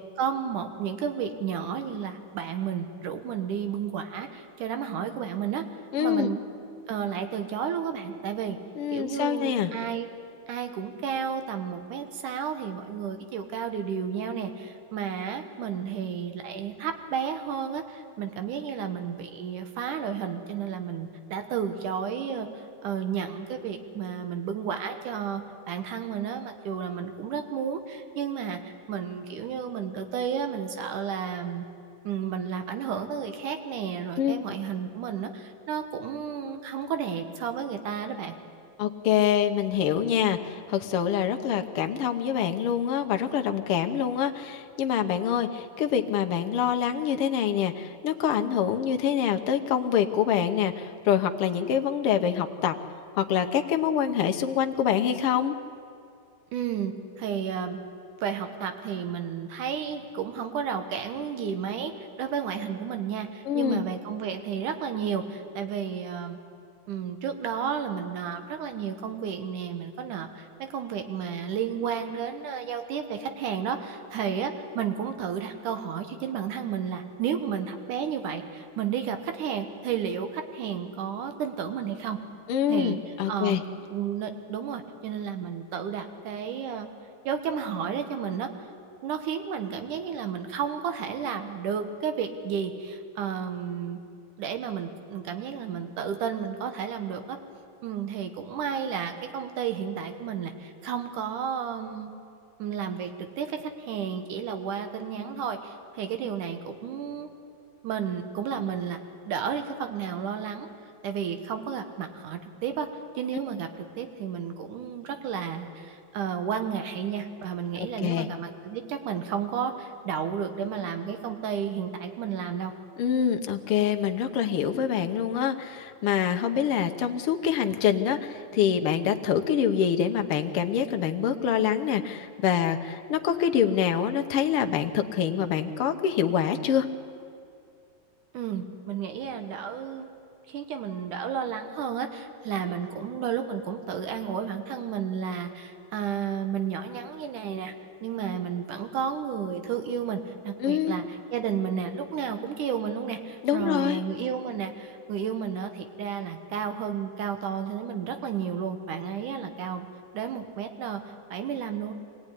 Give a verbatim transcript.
có một những cái việc nhỏ như là bạn mình rủ mình đi bưng quả cho đám hỏi của bạn mình á, mà mình, Ừm. ờ, lại từ chối luôn á bạn. Tại vì, kiểu Ừm, sao như, nè? ai ai cũng cao tầm một mét sáu thì mọi người cái chiều cao đều đều nhau nè, mà á mình thì lại thấp bé hơn á, mình cảm giác như là mình bị phá đội hình, cho nên là mình đã từ chối, ơ, ờ, nhận cái việc mà mình bưng quả cho bạn thân mình á, mặc dù là mình cũng rất muốn. Nhưng mà mình, kiểu như, mình tự ti á, mình sợ là, ừm, mình làm ảnh hưởng tới người khác nè, rồi cái Ừm. ngoại hình của mình á, nó cũng hông có đẹp so với người ta đó bạn. Ô kê, mình hiểu nha. Thực sự là rất là cảm thông với bạn luôn á, và rất là đồng cảm luôn á. Nhưng mà bạn ơi, cái việc mà bạn lo lắng như thế này nè, nó có ảnh hưởng như thế nào tới công việc của bạn nè, rồi hoặc là những cái vấn đề về học tập, hoặc là các cái mối quan hệ xung quanh của bạn hay không? Ừm, thì, ờ, về học tập thì mình thấy cũng hổng có rào cản gì mấy đối với ngoại hình của mình nha, nhưng mà Ừm. về công việc thì rất là nhiều. Tại vì, ờ, ừm, trước đó là mình nộp rất là nhiều công việc nè, mình có nộp mấy công việc mà liên quan đến, ơ, giao tiếp về khách hàng đó. Thì á, mình cũng tự đặt câu hỏi cho chính bản thân mình là nếu mà mình thấp bé như vậy, mình đi gặp khách hàng thì liệu khách hàng có tin tưởng mình hay không? Thì, Ừm, ô ờ, kê. ừm, nên đúng rồi, cho nên là mình tự đặt cái, ơ, dấu chấm hỏi đó cho mình á. Nó khiến mình cảm giác như là mình không có thể làm được cái việc gì, ờm, để mà mình, ừm, cảm giác là mình tự tin mình có thể làm được á. Ừm, thì cũng may là cái công ty hiện tại của mình là không có, ưm, làm việc trực tiếp với khách hàng, chỉ là qua tin nhắn thôi, thì cái điều này cũng mình cũng làm mình là đỡ đi cái phần nào lo lắng, tại vì không có gặp mặt họ trực tiếp á. Chứ nếu mà gặp trực tiếp thì mình cũng rất là, ờ, quan ngại nha, và mình Ô nghĩ là nếu mà kê. gặp mặt trực tiếp chắc mình không có đậu được để mà làm cái công ty hiện tại của mình làm đâu. Ừm, ô kê, mình rất là hiểu với bạn luôn á. Mà hông biết là trong suốt cái hành trình á, thì bạn đã thử cái điều gì để mà bạn cảm giác là bạn bớt lo lắng nè? Và nó có cái điều nào á, nó thấy là bạn thực hiện và bạn có cái hiệu quả chưa? Ừm, mình nghĩ, a, đỡ khiến cho mình đỡ lo lắng hơn á, là mình cũng đôi lúc mình cũng tự an ủi bản thân mình là, à, mình nhỏ nhắn như này nè, nhưng mà mình vẫn có người thương yêu mình, đặc biệt Ừm. là gia đình mình nè, lúc nào cũng chiều mình luôn nè. Đúng Rồi, rồi. à, người yêu mình nè, người yêu mình á thiệt ra là cao hơn cao to so với mình rất là nhiều luôn, bạn ấy á là cao đến một mét, ơ, bảy mươi lăm luôn.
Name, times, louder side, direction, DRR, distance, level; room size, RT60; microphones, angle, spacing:
voice 1, 0.2-5.6 6.0-6.4 6.9-8.6 8.9-10.1 10.5-25.4 25.7-28.6 28.9-31.7 32.0-38.3 56.5-57.8 58.2-66.4 66.9-82.2 82.7-83.0 83.3-83.6 83.9-86.9 87.3-88.5 88.9-94.0 94.4-97.4 97.8-102.1 102.6-107.3 107.8-109.0 109.3-110.7 111.0-112.9 113.2-122.7 138.3-140.2 140.5-147.7 148.0-151.0 151.3-159.9 160.1-161.9, right 7 dB, 85° right, 7 dB, 2.9 m, -32 dB
voice 2, 5.9-6.3 8.7-9.7 34.2-34.4 38.8-52.8 53.2-55.6 63.5-63.8 82.5-83.6 117.8-118.3 123.0-136.9 150.6-151.0 153.4-154.0, left 9 dB, 65° left, 6 dB, 1.5 m, -25 dB
23.5 x 17.5 x 9.9 m, 2.4 s
omnidirectional pair, 3.5 m